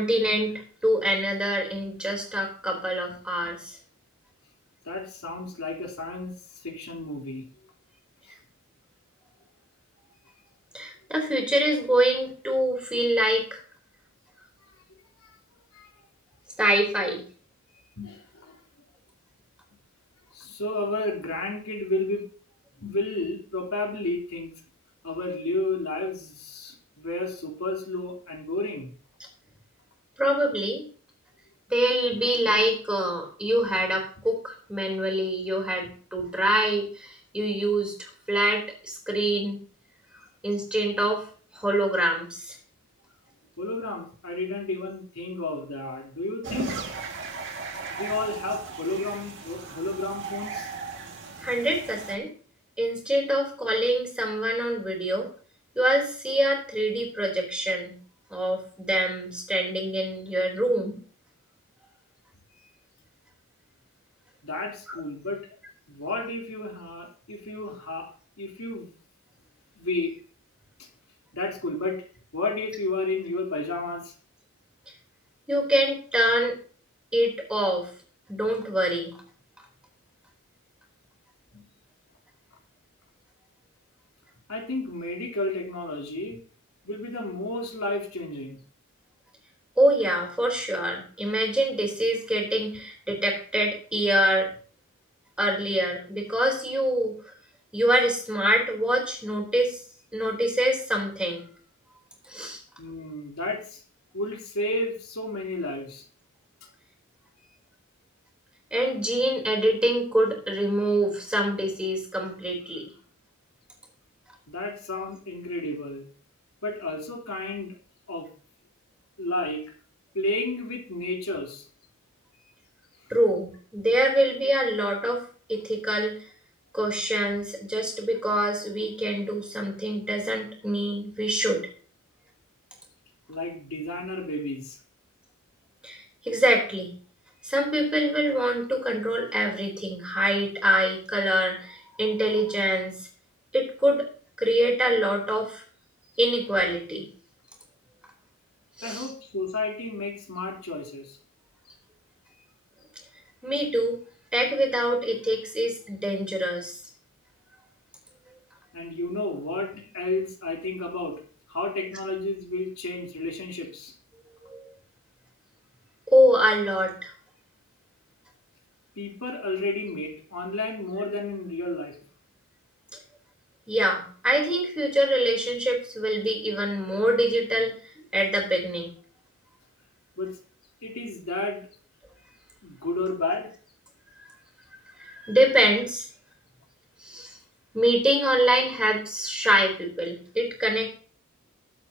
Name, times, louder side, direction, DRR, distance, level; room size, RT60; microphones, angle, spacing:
voice 1, 0.0-3.8 10.7-13.6 16.6-17.2 30.2-30.8 31.7-39.6 40.4-41.2 41.5-42.6 51.4-52.3 52.8-55.3 55.8-58.0 58.3-61.0 75.5-76.5 77.1-77.9 78.3-79.2 89.8-94.5 95.4-97.2 97.7-99.8 100.1-101.4 102.3-102.6 108.7-112.9 123.1-125.2 125.5-126.2 126.7-131.6 135.8-136.9 137.4-143.1 143.5-144.1 144.4-145.6 146.2-147.1 148.8-149.1 153.4-154.0 154.3-156.8 164.5-164.6 166.1-167.1 173.7-178.9 184.2-184.3 185.0-186.1 187.0-187.4 187.7-190.9, right 1 dB, 5° right, 0 dB, 3.7 m, -25 dB
voice 2, 4.8-6.3 6.6-7.5 8.3-8.4 15.2-15.3 15.7-15.9 18.0-18.6 20.3-22.2 22.8-24.5 25.0-28.9 43.6-46.7 47.9-50.7 62.6-62.7 64.4-65.4 65.9-68.1 68.4-68.9 69.8-70.1 71.3-72.0 72.3-74.1 81.5-81.6 84.5-86.4 86.8-88.6 102.8-103.8 104.1-106.0 114.5-116.1 116.6-117.7 118.1-118.3 119.2-119.6 120.1-121.6 133.3-134.8 148.8-151.2 158.7-161.2 161.5-163.9 169.0-172.0 180.1-180.3 180.8-181.6 182.6-183.5, left 2 dB, 80° left, 0 dB, 3.4 m, -31 dB
sound 1, 46.4-52.2, right 4 dB, 55° right, 2.0 m, -36 dB
22.0 x 8.2 x 2.9 m, 0.43 s
head